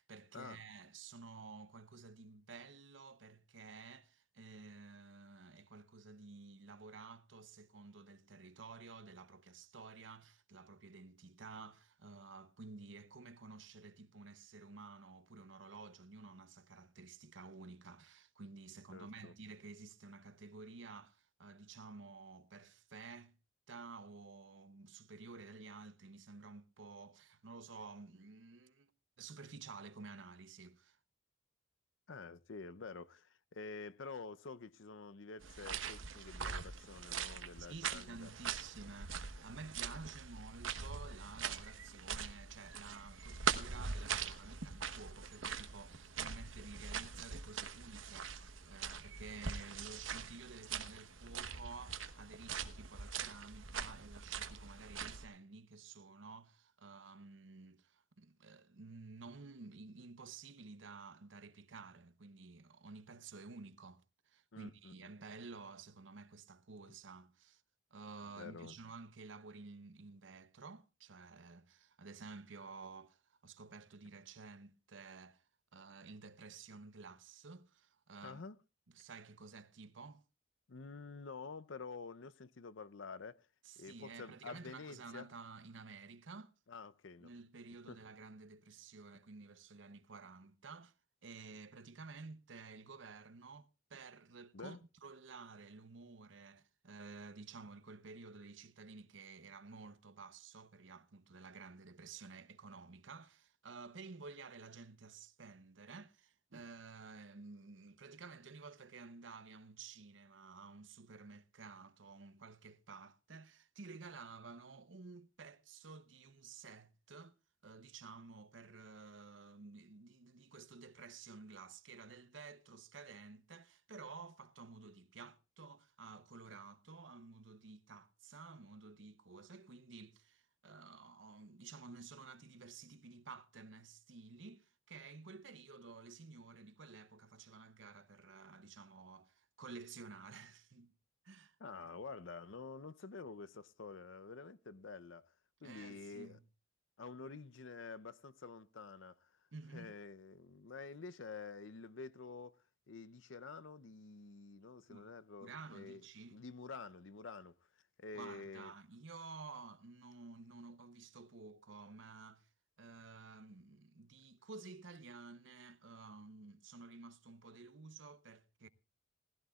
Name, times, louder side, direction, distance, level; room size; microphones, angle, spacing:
voice 1, 0.0-23.4 23.7-28.9 29.2-31.0 37.6-67.6 67.9-75.4 75.7-78.4 78.9-80.2 83.6-86.5 87.2-90.9 91.2-117.3 117.6-140.9 141.2-141.6 145.6-146.4 149.5-149.9 154.9-155.1 155.4-156.4 158.1-162.5 162.8-168.7, right 4 dB, 70° right, 0.8 m, -53 dB
voice 2, 18.9-19.3 32.1-38.3 64.5-64.9 68.4-68.7 78.2-78.6 80.7-83.5 83.8-85.3 86.7-87.3 87.9-88.0 94.5-94.8 141.6-145.3 145.6-146.4 147.0-149.3 149.7-156.0 156.3-157.5 158.0-158.7, left 4 dB, 75° left, 0.6 m, -49 dB
sound 1, 35.4-55.3, right 6 dB, 85° right, 1.1 m, -43 dB
19.0 x 15.5 x 2.3 m
head